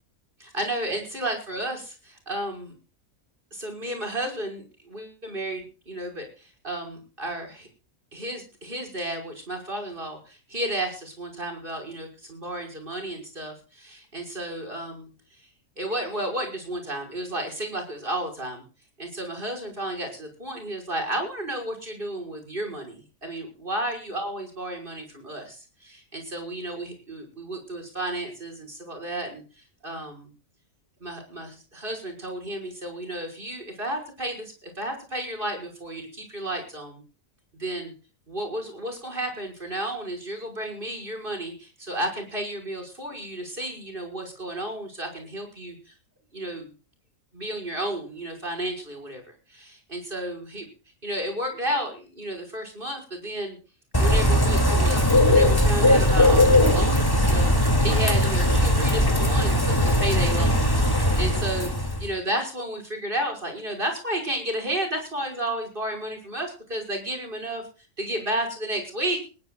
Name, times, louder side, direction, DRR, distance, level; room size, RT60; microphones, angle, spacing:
voice 1, 0.4-2.7 3.5-7.7 8.1-15.1 15.8-18.6 19.0-29.4 29.8-30.3 31.0-37.0 37.5-37.9 38.3-45.8 46.3-46.7 47.3-49.2 49.5-50.7 51.0-53.6 54.0-61.7 62.0-67.6 68.0-69.2, right 1 dB, 40° right, 3 dB, 6.0 m, -32 dB
Bird / Rain, 53.9-62.1, left 1 dB, 15° left, 2.7 m, -19 dB
20.0 x 19.0 x 2.4 m, 0.34 s
omnidirectional pair, 1.4 m